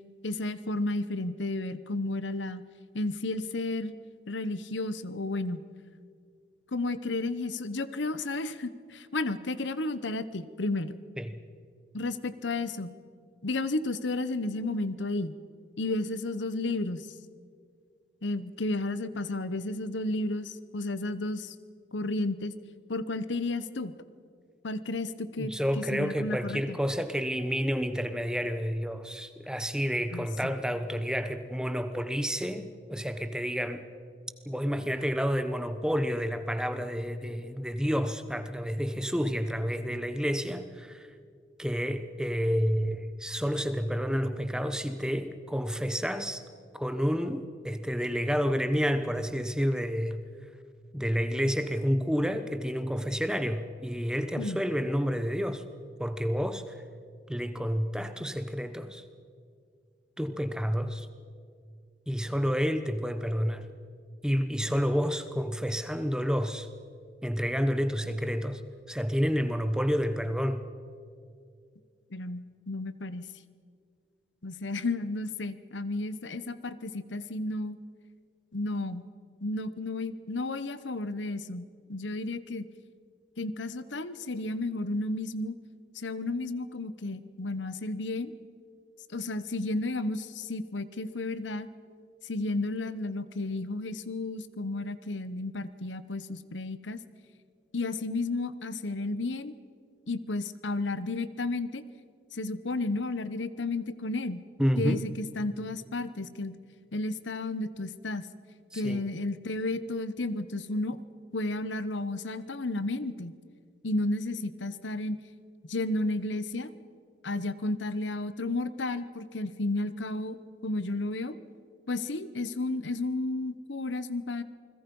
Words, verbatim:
esa forma diferente de ver cómo era la, en sí el ser religioso, o bueno, como de creer en Jesús. Yo creo, ¿sabes? Bueno, te quería preguntar a ti primero, Sí. respecto a eso. Digamos, si tú estuvieras en ese momento ahí y ves esos dos libros, eh, que viajaras al pasado, y ves esos dos libros, o sea, esas dos corrientes, ¿por cuál te irías tú? ¿Cuál crees tú que, Yo que creo sería que como la cualquier correcta? cosa que elimine un intermediario de Dios, así de con Eso. tanta autoridad que monopolice, o sea, que te digan, vos imagínate el grado de monopolio de la palabra de, de- de Dios a través de Jesús y a través de la iglesia, que eh, solo se te perdonan los pecados si te confesás con un este, delegado gremial, por así decir, de de la iglesia, que es un cura que tiene un confesionario y él te Sí. absuelve en nombre de Dios, porque vos le contás tus secretos, tus pecados, y solo él te puede perdonar. Y, y solo vos confesándolos, entregándole tus secretos, o sea, tienen el monopolio del perdón. Pero no me parece. O sea, no sé, a mí esa, esa partecita sí no, no, no, no voy, no voy a favor de eso. Yo diría que, que en caso tal sería mejor uno mismo, o sea, uno mismo como que, bueno, hace el bien, o sea, siguiendo, digamos, si fue que fue verdad, siguiendo la- la- lo que dijo Jesús, cómo era que él impartía pues sus prédicas, y asimismo hacer el bien y pues hablar directamente, se supone, ¿no? Hablar directamente con Él, que Ujú. dice que está en todas partes, que Él, Él está donde tú estás, Sí. que Él te ve todo el tiempo, entonces uno puede hablarlo a voz alta o en la mente y no necesita estar en, yendo a una iglesia, allá contarle a otro mortal, porque al fin y al cabo, como yo lo veo, pues sí, es un, es un cura, es un padre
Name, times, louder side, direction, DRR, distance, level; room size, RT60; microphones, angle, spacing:
voice 1, 0.2-2.6 2.9-3.9 4.3-5.6 6.7-11.0 11.9-12.9 13.4-15.3 15.8-17.0 18.2-21.5 21.9-22.5 22.9-23.9 24.6-26.8 30.1-30.5 54.4-54.6 72.1-73.3 74.4-77.8 78.5-79.0 79.4-82.6 83.4-85.6 85.9-88.3 89.1-91.7 92.2-97.0 97.7-99.5 100.1-101.8 102.3-104.4 104.8-106.5 106.9-108.3 108.7-111.0 111.3-113.3 113.8-115.2 115.7-116.7 117.2-120.4 120.6-121.3 121.9-124.4, left 2 dB, 90° left, 14 dB, 1.0 m, -32 dB
voice 2, 25.4-33.9 34.5-41.1 41.6-46.4 46.7-50.2 50.9-55.6 56.0-56.8 57.3-59.0 60.2-61.1 62.1-63.7 64.2-66.7 67.2-68.6 68.9-70.6 104.6-105.0 108.7-109.0, equal, 5° right, 9 dB, 1.0 m, -29 dB
29.0 x 21.0 x 5.5 m, 2.2 s
head